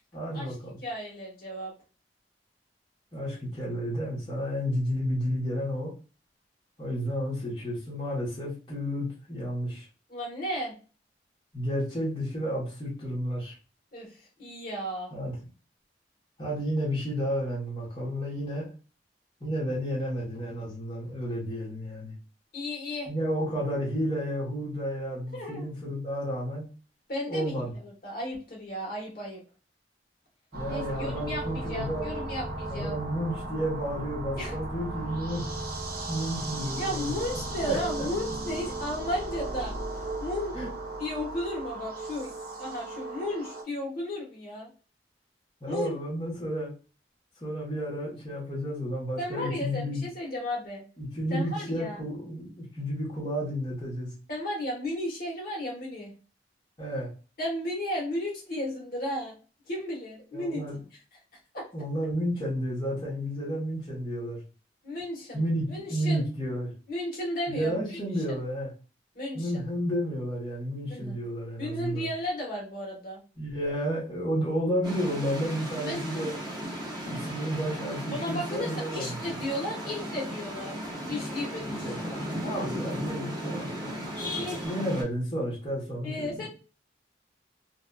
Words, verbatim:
Hadi Aşk bakalım. hikayeleri cevap. Aşk hikayeleri değil mi? Sana en cicili bicili gelen o. O yüzden onu seçiyorsun. Maalesef tüt, yanlış. Ulan ne? Gerçek dışı ve absürt durumlar. Üf iyi ya. Hadi. Hadi yine bir şey daha öğrendim bakalım ve yine yine beni yenemedin en azından öyle diyelim yani. İyi iyi. Yine o kadar hileye, hurdaya, senin fırına rağmen Ben de mi olmadı. hile burada? Ayıptır ya. Ayıp ayıp. Ya Neyse yorum adam yapmayacağım. korkudan Yorum yapmayacağım. Munç diye bağırıyor başkan diyor ki Munç, Munç Ya diyor. Munch ne ya? Munch ne? Hiç Almanca'da. Munch diye okunur mu? Bak şu. Aha şu Munch diye okunur mu ya? Tamam Munch. ondan sonra sonra bir ara şey yapacağız o zaman başka Sen var ya üçüncü sen bir bir şey söyleyeceğim abi. üçüncü Sen bir var kişiye ya. kul- üçüncü bir kulağa dinleteceğiz. Sen var ya Münih şehri var ya Münih. He. Sen Münih'e Münich diyesindir ha. Kim bilir? Münih. Onlar onlar München diyor zaten İngilizce'den München diyorlar. München. Münih, München. Münih diyorlar. München demiyor. München München. diyorlar he. München. München demiyorlar yani München diyorlar en München azından. diyenler de var bu arada. Ya o da olabilir onlardan bir tanesi de ismini baş harfi Ona bakılırsa iş de diyorlar, iş de diyorlar. İş gibi. Yenemedin sonuçta son. Ee, sen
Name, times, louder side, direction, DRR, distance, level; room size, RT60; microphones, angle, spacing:
voice 1, 0.1-0.8 3.1-5.9 6.8-9.8 11.5-13.5 15.1-15.4 16.4-18.7 19.4-22.2 23.1-26.7 27.3-27.8 30.5-32.1 32.7-35.5 36.1-37.1 37.6-38.1 40.5-40.7 45.6-46.7 47.4-50.1 51.0-54.1 56.8-57.1 60.3-60.8 61.7-64.4 65.3-65.6 65.9-66.7 67.5-68.7 69.3-72.1 73.4-76.4 77.0-79.2 81.7-83.9 84.6-86.5, equal, 25° left, -6 dB, 1.0 m, -31 dB
voice 2, 0.8-1.7 10.1-10.7 13.9-14.1 14.4-15.1 22.5-23.1 25.3-25.7 27.1-27.5 27.8-29.4 30.7-33.0 34.4-34.6 36.8-39.7 40.2-40.5 41.0-42.3 42.6-44.7 45.7-46.0 49.2-50.8 51.3-52.0 54.3-56.1 57.4-59.3 59.7-60.6 61.5-61.6 64.8-66.2 66.9-67.7 69.1-69.6 70.9-71.2 71.6-73.2 75.8-76.3 78.1-80.8 81.1-81.9 84.3-84.6 86.0-86.5, left 1 dB, 55° left, -2 dB, 1.2 m, -34 dB
sound 1, 30.5-43.6, right 2 dB, 55° right, 0.6 m, -36 dB
sound 2, 74.8-85.0, equal, 25° right, 1.0 m, -36 dB
2.7 x 2.3 x 2.3 m, 0.35 s
head